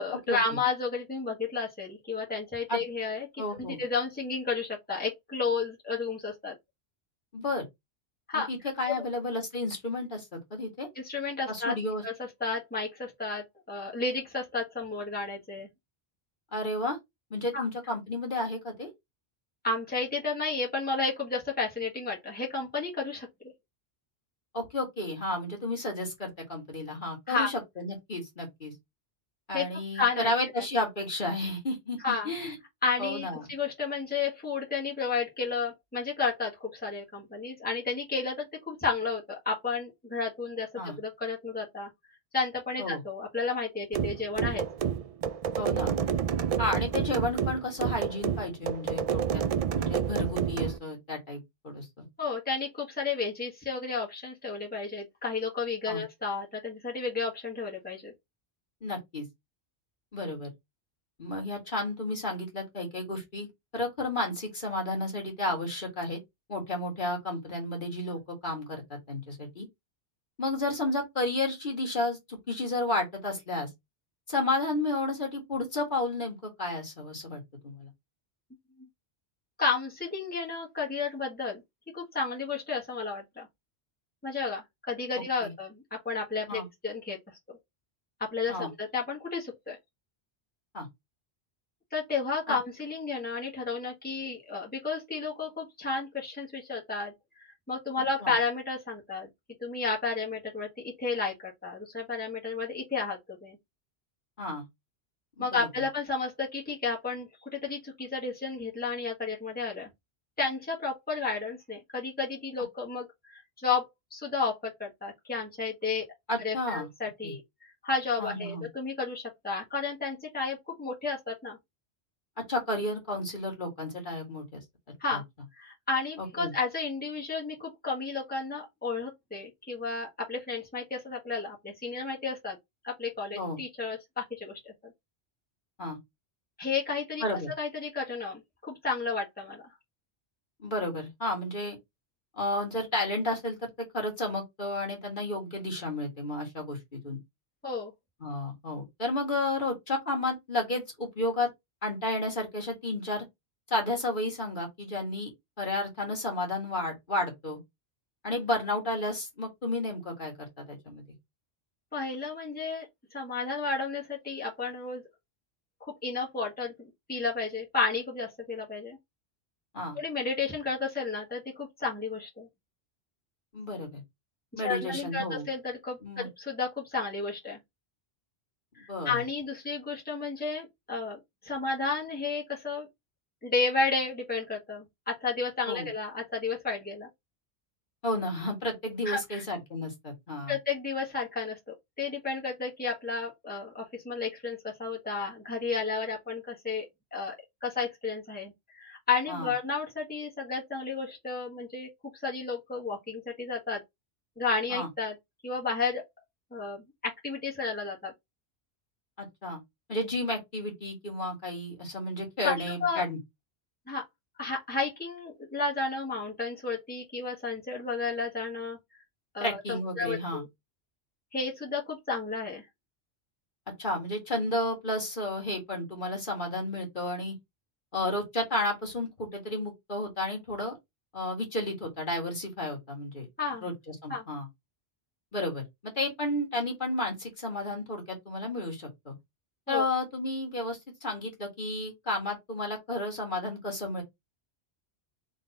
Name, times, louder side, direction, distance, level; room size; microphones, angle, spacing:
voice 1, 0.0-3.3 3.6-6.5 8.3-8.5 8.9-9.0 10.9-11.7 12.0-12.1 12.4-15.7 17.5-17.7 19.6-23.3 27.3-27.5 29.5-29.6 29.9-30.3 32.0-32.3 32.8-40.7 41.0-41.9 42.3-44.6 52.2-58.1 79.6-81.6 81.9-83.5 84.2-87.2 87.5-87.6 88.2-89.8 91.9-97.1 97.7-99.3 99.6-103.6 105.4-109.9 110.4-116.0 116.4-117.4 117.8-121.6 125.0-125.2 125.6-132.6 132.8-134.6 136.6-137.2 137.6-139.6 147.6-147.9 161.9-162.9 163.1-165.0 166.0-169.0 169.9-172.5 174.5-177.6 178.8-182.9 183.4-187.1 189.0-189.4 190.5-197.3 197.6-201.9 202.2-203.8 204.4-205.1 205.4-206.0 206.5-208.1 212.4-213.0 213.9-214.0 214.4-218.8 219.3-220.5 221.3-222.6 233.4-233.6 234.1-234.2 239.7-239.8, left 4 dB, 10° left, 1.4 m, -32 dB
voice 2, 3.4-3.8 7.3-7.6 8.3-10.9 11.5-12.0 16.5-17.0 17.3-18.9 24.5-28.7 29.5-32.6 33.0-33.5 40.8-41.0 42.8-43.0 45.6-45.9 46.6-49.4 49.7-52.1 55.9-56.0 58.8-59.3 60.1-60.5 61.2-63.5 63.7-66.2 66.5-69.7 70.4-73.7 74.3-77.9 85.4-85.5 86.5-86.7 88.5-88.7 90.7-90.9 92.5-92.6 98.2-98.3 104.4-104.7 105.4-105.7 116.3-116.9 117.2-117.3 118.2-118.7 122.5-124.6 125.1-125.2 126.2-126.5 133.4-133.6 135.8-136.0 137.2-137.5 140.6-141.8 142.4-143.7 143.9-147.2 148.2-151.5 151.8-153.2 153.7-155.3 155.6-157.6 158.2-161.0 169.7-170.0 173.5-174.0 174.6-175.5 176.0-176.3 178.8-179.2 185.7-185.9 188.0-190.6 199.3-199.5 204.7-204.9 209.2-209.6 209.9-213.2 219.4-220.4 223.8-227.3 227.9-230.8 231.1-233.3 233.6-234.5 235.3-239.1 239.7-244.0, left 2 dB, 50° left, 2.0 m, -32 dB
sound 1, 43.9-50.8, right 8 dB, 60° right, 0.3 m, -29 dB
4.0 x 3.2 x 4.0 m
omnidirectional pair, 1.1 m